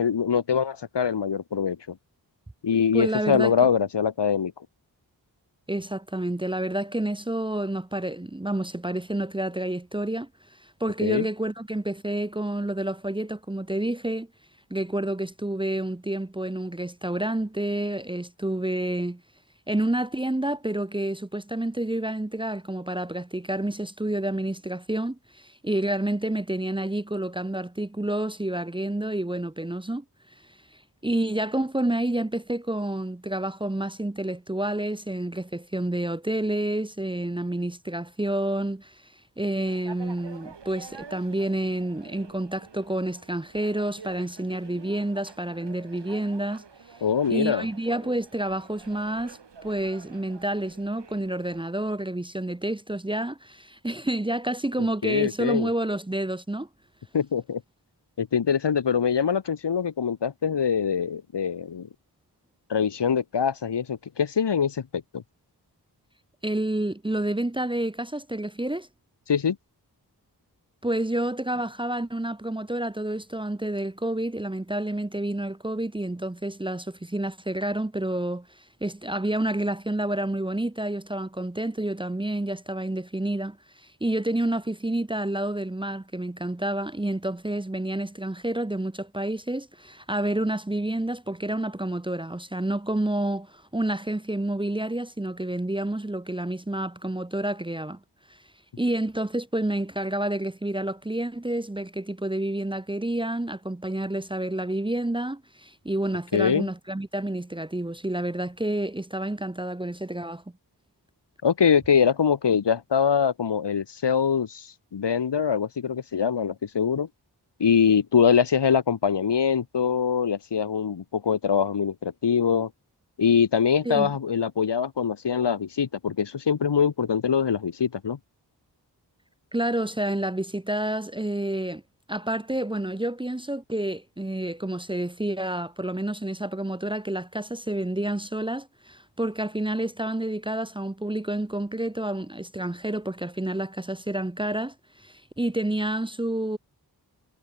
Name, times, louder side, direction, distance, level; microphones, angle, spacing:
voice 1, 0.0-2.0 2.6-4.5 11.0-11.3 47.0-47.7 55.0-55.7 57.1-57.6 58.2-61.9 62.7-65.2 69.3-69.6 106.3-106.7 111.4-117.1 117.6-122.7 123.2-128.2, left 7 dB, 80° left, 1.4 m, -23 dB
voice 2, 2.9-3.5 5.7-14.3 14.7-19.2 19.7-30.0 31.0-39.1 39.4-46.6 47.3-56.7 66.4-68.9 70.8-98.0 98.3-98.4 98.8-110.4 123.8-124.1 129.5-131.8 132.1-146.6, right 1 dB, 10° right, 0.7 m, -29 dB
sound 1, 39.6-51.6, right 5 dB, 90° right, 3.3 m, -48 dB
wide cardioid pair, 65°, 41 cm